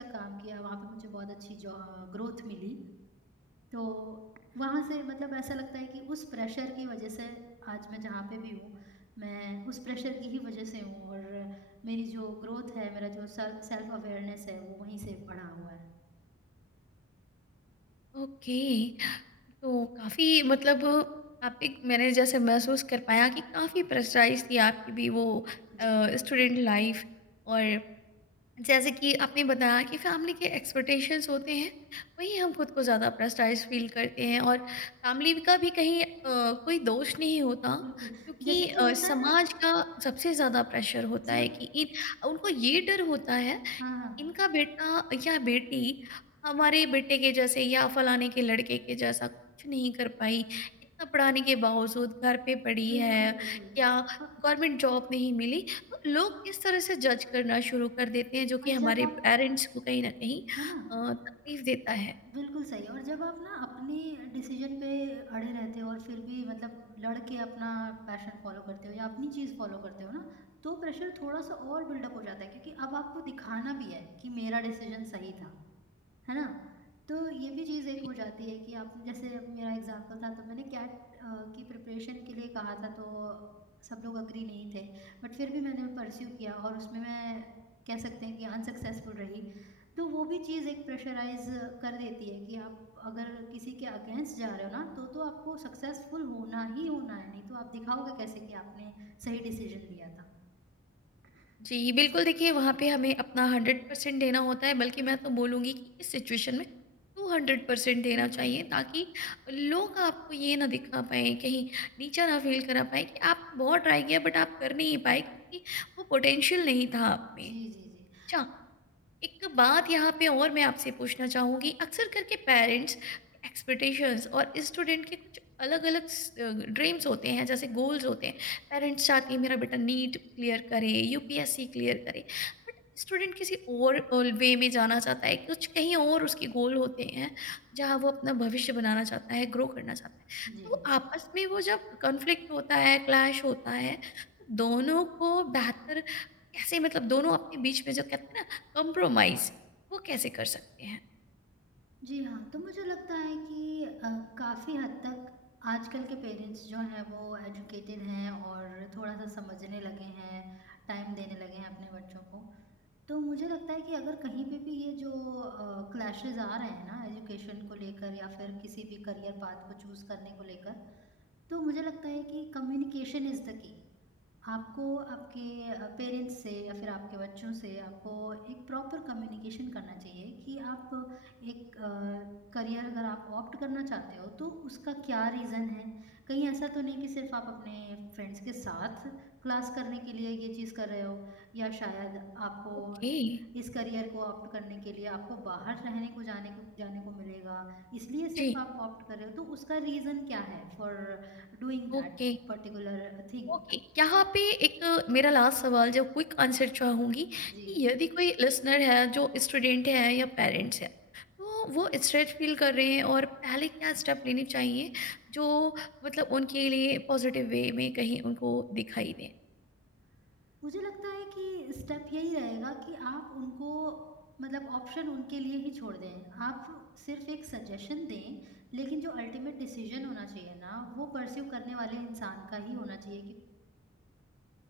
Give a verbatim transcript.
काम किया, वहाँ पे मुझे बहुत अच्छी जॉ ग्रोथ मिली। तो वहाँ से मतलब ऐसा लगता है कि उस प्रेशर की वजह से आज मैं जहाँ पे भी हूँ, मैं उस प्रेशर की ही वजह से हूँ, और मेरी जो ग्रोथ है, मेरा जो सेल्फ अवेयरनेस है, वो वहीं से बढ़ा हुआ है। ओके। तो काफ़ी मतलब आप एक मैंने जैसे महसूस कर पाया कि काफ़ी प्रेशराइज़ थी आपकी भी वो जी। अ, स्टूडेंट लाइफ। और जैसे कि आपने बताया कि फैमिली के एक्सपेक्टेशंस होते हैं, वहीं हम खुद को ज़्यादा प्रेस्टाइज फील करते हैं। और फैमिली का भी कहीं अ, कोई दोष नहीं होता, बिल्कुल, क्योंकि जैसे कि अ, होता है ना। समाज का सबसे ज़्यादा प्रेशर होता जी। है कि इन उनको ये डर होता है हाँ, कि हाँ। इनका बेटा या बेटी हमारे बेटे के जैसे या फलाने के लड़के के जैसा कुछ नहीं कर पाई, इतना पढ़ाने के बावजूद घर पे पड़ी बिल्कुल, है, बिल्कुल। या हाँ, गवर्नमेंट जॉब नहीं मिली। तो लोग इस तरह से जज करना शुरू कर देते हैं, जो कि और जब हमारे आप पेरेंट्स को कहीं न कहीं है ना? अ, तकलीफ देता है। बिल्कुल सही। और जब आप ना अपने डिसीजन पे अड़े रहते हो और फिर भी मतलब लड़ के अपना पैशन फॉलो करते हो या अपनी चीज़ फॉलो करते हो ना, तो प्रेशर थोड़ा-सा और बिल्डअप हो जाता है, क्योंकि अब आपको दिखाना भी है कि मेरा डिसीजन सही था। है ना? तो ये भी चीज़ एक हो जाती है कि आप जैसे अब मेरा एग्ज़ाम्पल था, तो मैंने कैट अ, की प्रिपरेशन के लिए कहा था, तो सब लोग एग्री नहीं थे। बट फिर भी मैंने परस्यू किया और उसमें मैं कह सकते हैं कि अनसक्सेसफुल रही। तो वो भी चीज़ एक प्रेशराइज़ कर देती है कि आप अगर किसी के अगेंस्ट जा रहे हो ना, तो तो आपको सक्सेसफुल होना ही होना है, नहीं तो आप दिखाओगे कैसे कि आपने सही डिसीज़न लिया था। जी, बिल्कुल देखिए वहाँ पे हमें अपना हंड्रेड परसेंट देना होता है, बल्कि मैं तो बोलूँगी कि इस सिचुएशन में टू हंड्रेड परसेंट देना बिल्कुल। चाहिए, ताकि लोग आपको ये ना दिखा पाएँ, कहीं नीचा ना फ़ील करा पाएँ कि आपने बहुत ट्राई किया बट आप कर नहीं पाए, क्योंकि वो पोटेंशियल नहीं था आप में। जी, जी, जी। अच्छा, एक बात यहाँ पे और मैं आपसे पूछना चाहूँगी, अक्सर करके पेरेंट्स एक्सपेक्टेशंस और स्टूडेंट के कुछ अलग-अलग स ड्रीम्स होते हैं, जैसे गोल्स होते हैं। पेरेंट्स चाहते हैं मेरा बेटा नीट क्लियर करे, यूपीएससी क्लियर करे, बट स्टूडेंट किसी और अ, वे में जाना चाहता है, कुछ कहीं और उसके गोल होते हैं, जहाँ वो अपना भविष्य बनाना चाहता है, ग्रो करना चाहता है। जी। तो आपस में वो जब कॉन्फ्लिक्ट होता है, क्लैश होता है, तो दोनों को बेहतर कैसे मतलब दोनों अपने बीच में जो कहते हैं ना कॉम्प्रोमाइज़, वो कैसे कर सकते हैं? जी हाँ, तो मुझे लगता है कि अ, काफ़ी हद तक आजकल के पेरेंट्स जो हैं वो एजुकेटेड हैं और थोड़ा-सा समझने लगे हैं, टाइम देने लगे हैं अपने बच्चों को। तो मुझे लगता है कि अगर कहीं पे भी ये जो अ, क्लैशेज़ आ रहे हैं ना एजुकेशन को लेकर या फिर किसी भी करियर पाथ को चूज़ करने को लेकर, तो मुझे लगता है कि कम्युनिकेशन इज़ द की। आपको आपके पेरेंट्स से या फिर आपके बच्चों से आपको एक प्रॉपर कम्युनिकेशन करना चाहिए कि आप एक करियर अगर आप ऑप्ट करना चाहते हो तो उसका क्या रीज़न है। कहीं ऐसा तो नहीं कि सिर्फ आप अपने फ्रेंड्स के साथ क्लास करने के लिए ये चीज़ कर रहे हो, या शायद आपको ओके। इस करियर को ऑप्ट करने के लिए आपको बाहर रहने को जाने को जाने को मिलेगा, इसलिए जी। सिर्फ आप ऑप्ट कर रहे हो, तो उसका रीज़न क्या है for doing that okay. Particular thing. Okay, यहाँ पे एक मेरा लास्ट सवाल जो क्विक आंसर चाहूँगी जी। कि यदि कोई लिसनर है जो स्टूडेंट है या पेरेंट्स है, तो वो स्ट्रेस फील कर रहे हैं, और पहले क्या स्टेप लेने चाहिए जो मतलब उनके लिए पॉजिटिव वे में कहीं उनको दिखाई दें? मुझे लगता है कि स्टेप यही रहेगा कि आप उनको मतलब ऑप्शन उनके लिए ही छोड़ दें। आप सिर्फ़ एक सजेशन दें, लेकिन जो अल्टीमेट डिसीज़न होना चाहिए ना, वो परस्यू करने वाले इंसान का ही होना चाहिए कि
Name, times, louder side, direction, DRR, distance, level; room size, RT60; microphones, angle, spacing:
voice 1, 0.0-2.8 3.7-4.2 4.5-15.9 25.7-26.0 37.8-39.3 41.2-41.5 43.8-44.2 52.9-53.8 54.2-54.3 58.6-59.1 60.6-60.9 62.3-75.5 76.2-76.5 77.1-83.4 83.8-87.5 87.9-98.9 99.2-100.3 101.4-101.5 108.1-108.6 117.4-118.3 140.5-140.8 152.0-155.2 155.6-162.4 163.1-170.8 171.5-173.7 174.4-182.3 182.5-189.1 189.4-193.0 193.5-197.7 197.9-202.1 202.5-203.5 207.5-207.8 220.6-224.0 224.4-233.3, right 2 dB, 60° right, 4 dB, 3.4 m, -38 dB
voice 2, 18.1-19.2 19.6-21.1 21.4-27.0 27.5-27.8 28.6-38.1 38.5-43.8 44.2-49.3 49.6-50.7 51.0-54.2 54.4-61.2 61.5-62.1 101.6-106.7 107.2-115.2 115.5-117.5 118.3-118.5 119.2-123.2 123.7-125.0 125.6-130.1 130.4-132.5 133.1-140.0 140.3-146.3 146.5-149.5 149.9-151.0 193.0-193.4 198.4-198.5 201.9-202.4 203.5-219.3, left 4 dB, 40° left, 14 dB, 0.9 m, -28 dB
28.5 x 20.5 x 8.1 m, 1.0 s
head